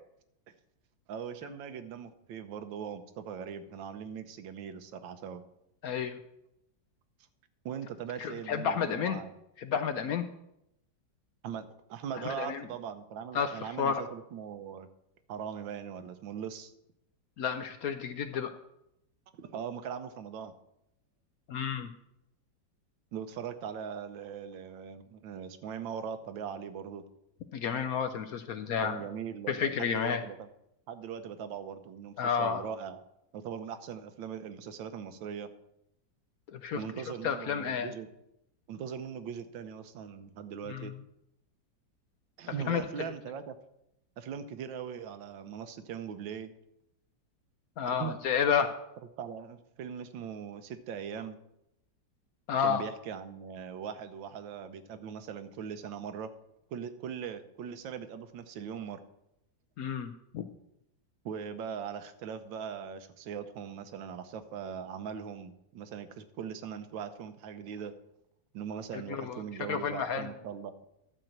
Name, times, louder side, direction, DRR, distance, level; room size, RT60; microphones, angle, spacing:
voice 1, 1.1-5.4 7.6-9.3 11.4-14.9 15.3-16.7 19.4-20.5 23.1-27.0 28.8-30.5 30.9-33.0 33.3-35.5 36.7-38.1 38.7-40.9 42.4-43.5 44.2-46.5 48.0-48.2 49.2-51.4 52.6-56.3 56.7-59.0 61.2-67.9 68.5-70.7, right 7 dB, 85° right, 10 dB, 1.5 m, -40 dB
voice 2, 5.8-6.2 8.2-9.2 9.6-10.3 12.2-12.6 13.3-14.0 17.4-18.5 21.5-21.9 27.5-29.0 29.5-30.2 32.2-32.6 36.5-36.8 37.2-37.9 40.7-40.9 42.7-42.8 47.8-48.7 52.5-52.8 59.8-60.4 68.9-69.4 69.7-70.3, left 7 dB, 70° left, 9 dB, 0.9 m, -31 dB
12.0 x 4.5 x 7.7 m, 0.83 s
omnidirectional pair, 2.0 m